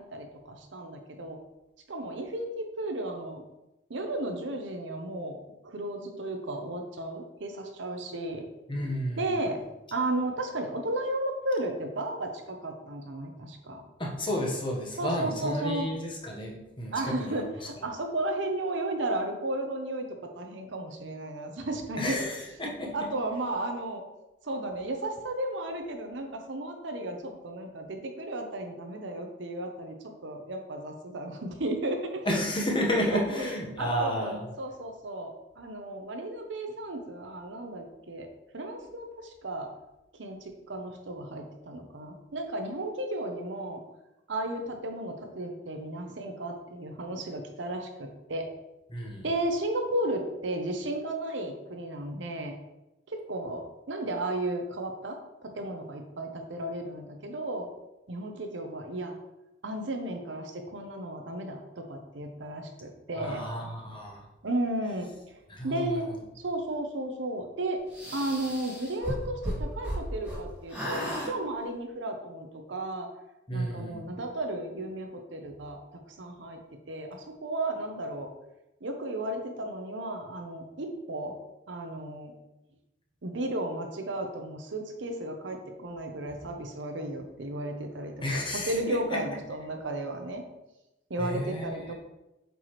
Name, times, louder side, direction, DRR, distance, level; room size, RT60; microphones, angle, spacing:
voice 1, 0.0-1.4 1.9-3.4 3.9-8.4 9.2-9.6 9.9-13.8 15.0-15.9 16.9-22.2 22.6-24.0 24.4-32.2 33.1-33.5 33.8-38.3 38.5-39.7 40.2-43.8 44.3-48.5 49.2-52.6 53.1-53.6 53.9-57.7 58.1-59.2 59.6-63.4 64.4-65.4 65.6-66.1 66.4-67.8 68.1-73.1 73.5-75.8 76.2-76.6 76.9-78.3 78.8-81.4 81.7-82.3 83.2-90.4 91.1-91.9, right 1 dB, 70° right, 4 dB, 0.8 m, -34 dB
voice 2, 8.7-9.4 14.0-17.4 17.8-17.9 22.0-23.1 32.2-34.5 48.9-49.2 63.1-64.2 65.5-66.1 73.5-74.0 88.2-89.2 91.2-91.9, equal, 25° left, -1 dB, 1.2 m, -32 dB
sound 1, 67.9-70.4 70.7-71.3, equal, 5° right, 2.2 m, -34 dB
7.9 x 4.7 x 3.1 m, 0.98 s
head